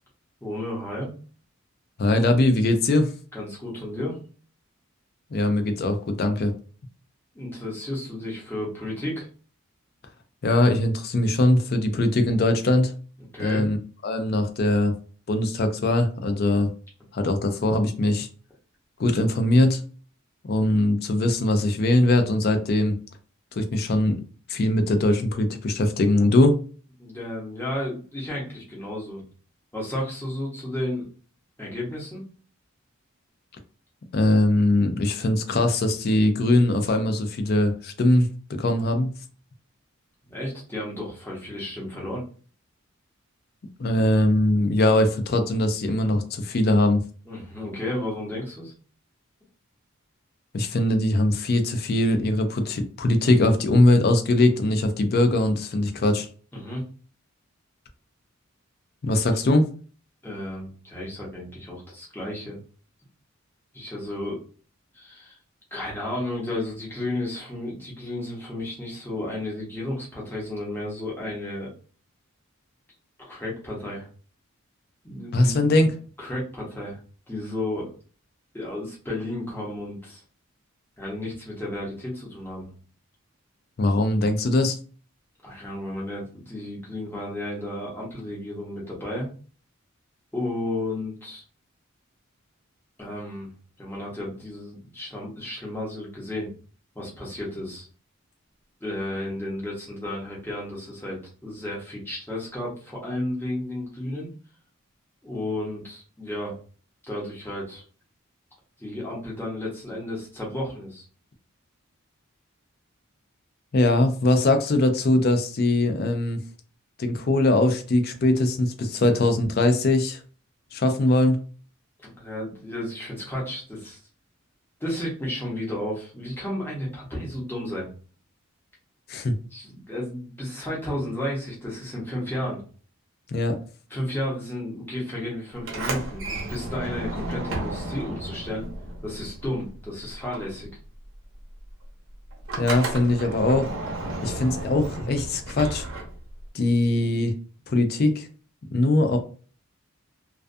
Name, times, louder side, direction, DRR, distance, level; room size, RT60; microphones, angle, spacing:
voice 1, 0.4-1.1 3.3-4.2 7.3-9.3 13.3-13.7 27.0-29.2 29.7-31.1 31.6-32.2 40.3-42.2 47.2-48.7 56.5-56.8 60.2-62.6 63.7-64.4 64.9-65.4 65.7-71.7 73.2-74.1 75.0-75.7 76.2-77.0 77.3-77.9 78.5-80.2 81.0-82.7 85.4-89.3 90.3-91.4 93.0-93.5 93.8-96.5 96.9-97.9 98.8-104.3 105.2-106.6 107.1-107.8 108.8-111.0 122.0-124.0 124.8-127.9 129.5-132.6 133.9-138.7 139.0-140.7, left 1 dB, 10° left, -4 dB, 0.8 m, -32 dB
voice 2, 2.0-3.1 5.3-6.5 10.4-12.9 13.4-13.8 14.0-14.9 15.3-16.7 17.1-18.3 19.0-19.8 20.5-22.9 23.6-24.2 24.5-26.6 34.1-39.1 43.8-47.0 50.5-56.3 59.0-59.7 75.3-75.9 83.8-84.8 113.7-116.4 117.0-120.2 120.7-121.4 129.1-129.3 133.3-133.6 142.6-143.7 144.2-145.9 146.5-147.3 147.7-148.3 148.7-149.2, left 1 dB, 45° left, 7 dB, 0.4 m, -21 dB
Sliding door, 135.6-139.8 140.1-146.5, right 2 dB, 75° right, 0.7 m, -33 dB
2.3 x 2.2 x 2.5 m, 0.39 s
head